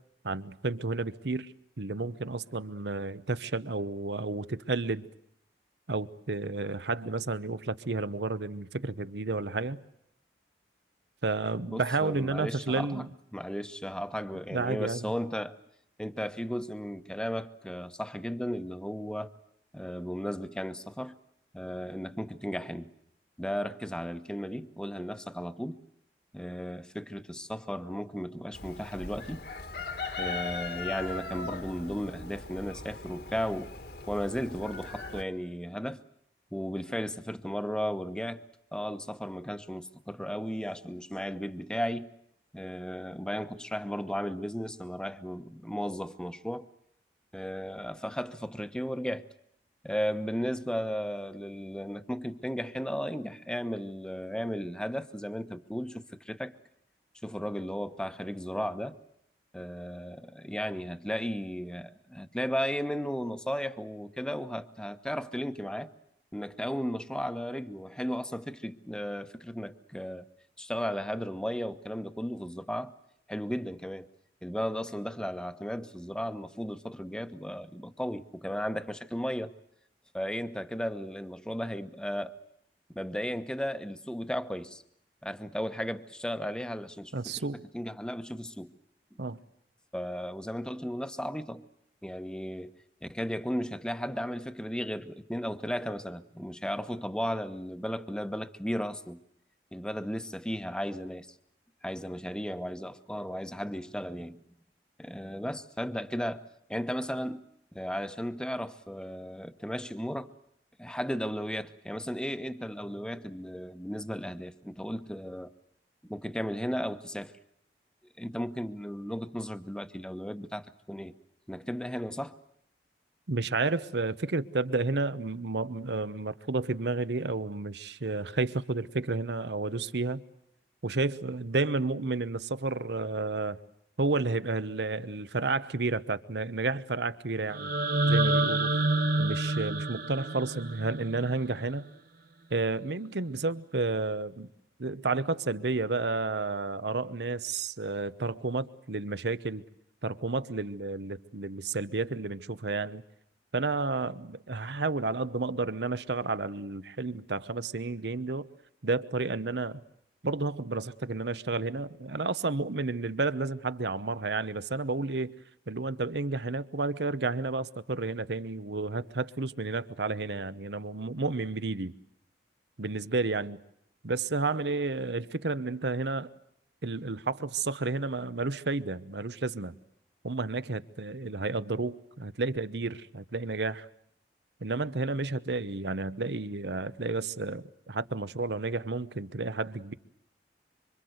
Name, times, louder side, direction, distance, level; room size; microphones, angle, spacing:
voice 1, 0.2-5.1 5.9-9.8 11.2-13.1 14.5-15.1 87.1-87.6 89.2-89.4 123.3-130.2 130.8-133.6 134.0-137.7 138.1-138.7 139.2-141.9 142.5-144.5 144.8-149.6 150.0-153.0 153.5-158.5 158.8-159.8 160.2-165.3 165.7-171.9 172.8-173.6 174.0-176.3 176.8-179.7 180.2-183.9 184.6-189.9, right 3 dB, 80° right, 1.0 m, -31 dB
voice 2, 11.7-13.0 13.3-15.6 16.0-19.3 19.7-21.1 21.5-22.9 23.4-25.8 26.3-29.4 30.2-33.7 34.1-36.0 36.5-38.4 38.7-42.1 42.5-46.6 47.3-49.2 49.8-56.5 57.2-59.0 59.5-65.9 66.3-70.3 70.6-72.9 73.3-74.1 74.4-79.5 80.1-82.3 82.9-84.8 85.2-87.5 87.7-88.7 89.9-91.6 92.0-92.7 93.0-99.2 99.7-101.4 101.8-104.4 105.0-106.4 106.7-107.4 107.7-110.3 110.8-115.5 116.0-117.3 118.2-121.1 121.5-122.3, equal, 5° left, 1.0 m, -35 dB
Chicken rooster, 28.5-35.2, left 3 dB, 70° left, 2.0 m, -39 dB
sound 1, 137.5-141.6, right 2 dB, 55° right, 1.4 m, -28 dB
26.0 x 25.5 x 8.0 m
head